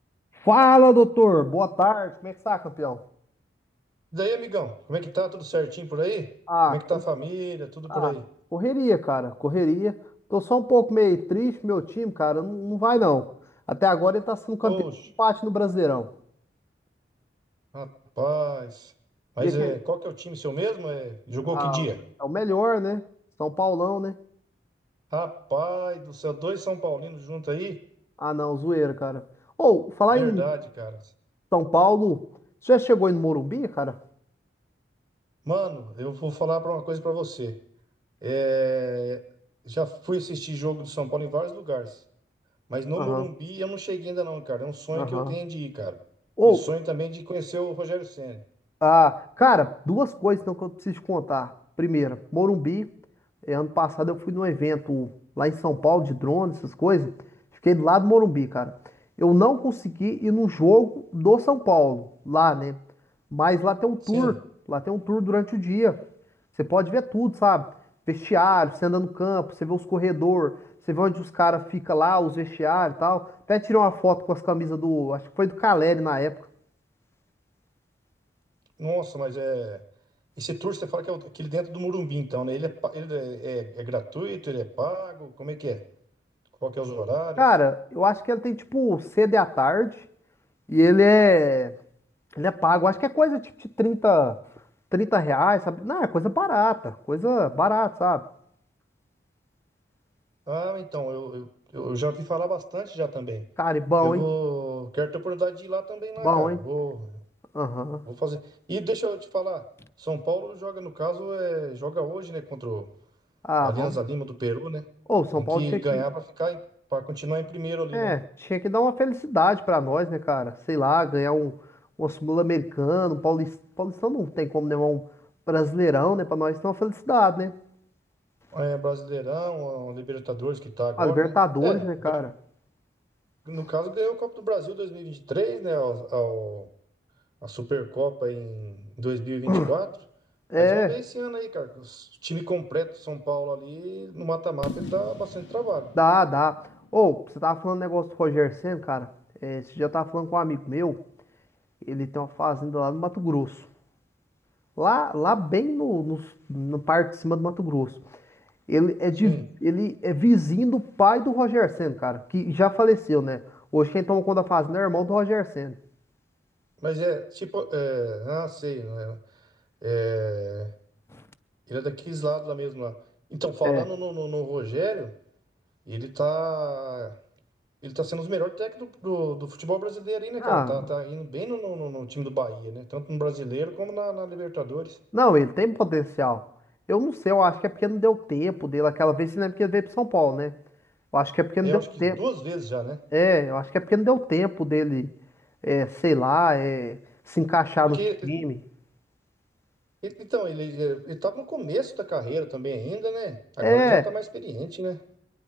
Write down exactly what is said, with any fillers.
Fala, doutor. Boa tarde. Como é que tá, campeão? E daí, amigão, como é que tá? Tudo certinho por aí? Como Ah, é que tá a co- família? Tudo por ah, aí? correria, cara. Correria. Tô só um pouco meio triste. Meu time, cara, não, não vai não. Até agora ele tá sendo campeão de Oxe, empate no Brasileirão. rapaz. E Mas é, aquele? qual que é o time seu mesmo? É, jogou que Ah, dia? é o melhor, né? São Paulão, né? Rapaz do céu, dois São Paulinos juntos aí? Ah, não, zoeira, cara. Ou, falar em Verdade, cara. São Paulo, você já chegou aí no Morumbi, cara? Mano, eu vou falar pra uma coisa pra você. É, já fui assistir jogo do São Paulo em vários lugares. Mas no Aham, Morumbi eu não cheguei ainda não, cara. É um sonho que eu aham. tenho de ir, cara. E Ou, sonho também de conhecer o Rogério Ceni. ah, cara, duas coisas então que eu preciso te contar. Primeira, Morumbi. É, ano passado eu fui num evento lá em São Paulo de drone, essas coisas. Fiquei do lado do Morumbi, cara. Eu não consegui ir no jogo do São Paulo, lá, né? Mas lá tem um tour. Sim. Lá tem um tour durante o dia. Você pode ver tudo, sabe? Vestiário, você anda no campo, você vê os corredores, você vê onde os caras ficam lá, os vestiários e tal. Até tirei uma foto com as camisas do. Acho que foi do Caleri na época. Nossa, mas é. Esse tour você fala que é o- aquele dentro do Morumbi, então, né? Ele é, pa- ele é, é- é gratuito, ele é pago? Como é que é? Qual que é os horários? Cara, eu acho que ele tem tipo cedo e à tarde. E ele é. Ele é pago. Acho que é coisa tipo de trinta trinta reais, sabe? Não, é coisa barata. Coisa barata, sabe? Ah, então, eu, eu, eu já ouvi falar bastante já também. Cara, e Eu bom, hein? vou. Quero ter oportunidade de ir lá também, lá, Bom, cara. hein? Vou, Aham. vou fazer. E deixa eu te falar, São Paulo joga, no caso, é, joga hoje, né? Contra o Ah, Alianza vamos. Lima do Peru, né? Ô, São Tem Paulo que tinha que. ganhar para ficar, para continuar em primeiro ali, né? É, tinha que dar uma felicidade pra nós, né, cara? Sei lá, ganhar um, um Sul-Americano, um Paulista. Paulistão não tem como levar um Brasileirão, né? Pra nós ter uma felicidade, né? É, Brasileirão, a Libertadores que tá A agora, né? Libertadores, né, É, cara? no caso ganhou o Copa do Brasil dois mil e vinte e três, né? Ao, ao- a Supercopa em dois mil e vinte e quatro. Mas vamos ver É, esse ano aí, cara. O time completo de São Paulo ali no mata-mata ele dá bastante trabalho. dá, dá. Ô, você tava falando um negócio do Roger Senna, cara. É, esse dia eu tava falando com um amigo meu. Ele tem uma fazenda lá no Mato Grosso. Lá, lá bem no, no, no parte de cima do Mato Grosso. Ele é, de, Sim. ele é vizinho do pai do Roger Senna, cara, que já faleceu, né? Hoje quem toma conta da fazenda é o irmão do Roger Senna. Mas é tipo, é, ah, sei, né? É, ele é daqueles lados lá mesmo lá. Então, falando É. no, no, no Rogério, ele tá. Ele tá sendo os melhores técnicos do, do futebol brasileiro aí, né, cara? Tá, Ah, tá indo bem no, no, no time do Bahia, né? Tanto no brasileiro como na, na Libertadores. não, ele tem potencial. Eu não sei, eu acho que é porque não deu tempo dele aquela vez, você lembra que ele veio pro São Paulo, né? Eu acho que é porque não Eu deu acho que tempo. duas vezes já, né? É, eu acho que é porque não deu tempo dele, é, sei lá, é, se encaixar no Porque, time. ele- então, ele, ele tava no começo da carreira também ainda, né? Agora ele já tá É, mais experiente, né?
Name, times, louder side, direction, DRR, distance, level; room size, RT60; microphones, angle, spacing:
voice 1, 0.4-3.0 6.5-6.8 7.9-8.1 8.5-9.9 10.3-13.2 13.7-14.8 15.2-16.1 19.4-19.7 21.5-21.8 22.2-23.0 23.4-24.2 28.2-29.2 29.6-30.4 31.5-32.2 32.6-33.9 43.0-43.3 44.9-45.3 46.4-46.6 48.8-51.5 51.8-52.8 53.5-55.1 55.4-56.5 56.8-57.1 57.6-58.7 59.2-62.8 63.3-64.3 64.7-66.0 66.6-67.7 68.1-70.5 70.9-73.2 73.5-76.3 87.4-89.9 90.7-91.7 92.4-93.4 93.8-94.4 94.9-98.2 103.6-104.2 106.2-106.6 107.5-108.0 113.5-114.0 115.1-116.0 117.9-121.5 122.0-123.5 123.8-125.0 125.5-127.5 131.0-132.3 139.5-139.7 140.5-140.9 146.0-146.6 146.9-149.1 149.4-151.0 151.9-153.5 154.8-156.2 156.5-157.9 158.7-163.4 163.7-165.7 173.6-173.8 180.4-180.8 185.1-186.4 186.9-190.5 191.1-192.2 193.1-195.1 195.6-197.0 197.3-198.0 198.2-198.6 203.6-204.0, left 1 dB, 15° left, 13 dB, 0.4 m, -22 dB
voice 2, 4.1-6.3 6.7-8.2 14.6-15.0 17.7-17.9 18.2-18.9 19.4-22.0 25.1-27.8 30.1-31.0 35.5-37.5 38.2-39.2 39.6-42.0 42.7-46.0 46.5-48.4 64.1-64.3 78.8-79.8 80.4-85.8 86.6-87.4 100.5-103.4 104.0-107.2 108.1-108.4 108.7-109.6 110.0-112.9 113.6-114.8 115.3-116.6 116.9-118.1 128.5-132.1 133.5-136.7 137.4-139.9 140.6-145.9 159.2-159.4 166.8-169.2 169.8-170.7 171.7-172.9 173.3-175.1 175.9-177.2 177.8-185.0 191.6-191.9 192.2-193.0 197.9-198.3 200.0-205.0, right 2 dB, 20° right, 10 dB, 0.9 m, -29 dB
Fireworks, 144.6-148.5, left 3 dB, 85° left, 0.7 m, -40 dB
22.0 x 9.6 x 5.0 m, 0.69 s
head